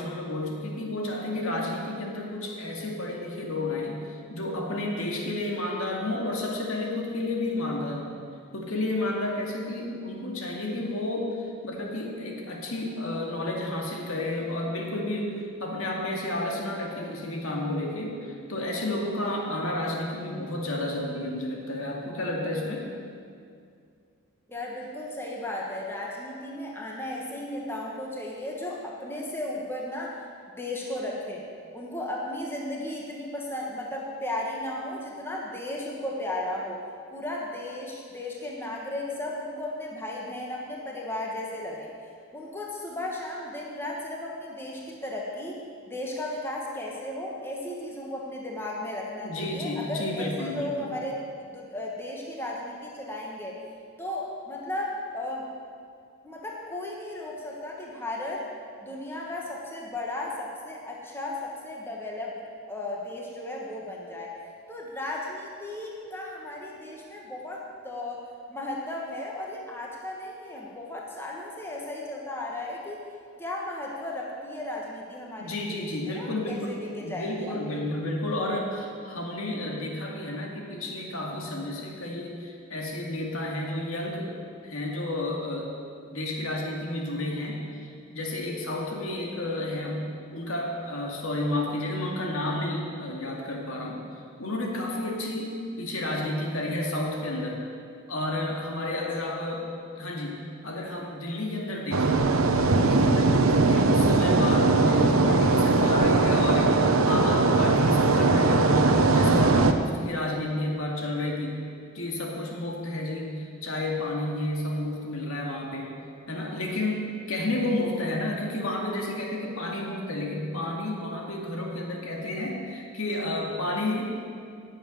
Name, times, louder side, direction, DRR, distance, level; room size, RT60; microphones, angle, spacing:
voice 1, 0.0-8.2 8.5-22.9 49.2-50.9 75.5-84.3 84.6-85.7 86.1-97.6 98.1-99.7 100.0-102.2 102.5-111.6 111.9-115.9 116.3-124.1, left 1 dB, 75° left, -1 dB, 2.1 m, -31 dB
voice 2, 24.5-30.2 30.6-31.4 31.7-36.8 37.1-41.9 42.3-45.6 45.9-51.2 51.5-53.6 54.0-55.5 56.2-58.5 58.8-62.4 62.7-64.3 64.7-68.2 68.5-73.0 73.4-77.6 99.2-99.3, left 1 dB, 10° left, -3 dB, 1.3 m, -35 dB
sound 1, 101.9-109.7, right 3 dB, 80° right, 0.8 m, -20 dB
11.5 x 7.2 x 9.1 m, 2.3 s
head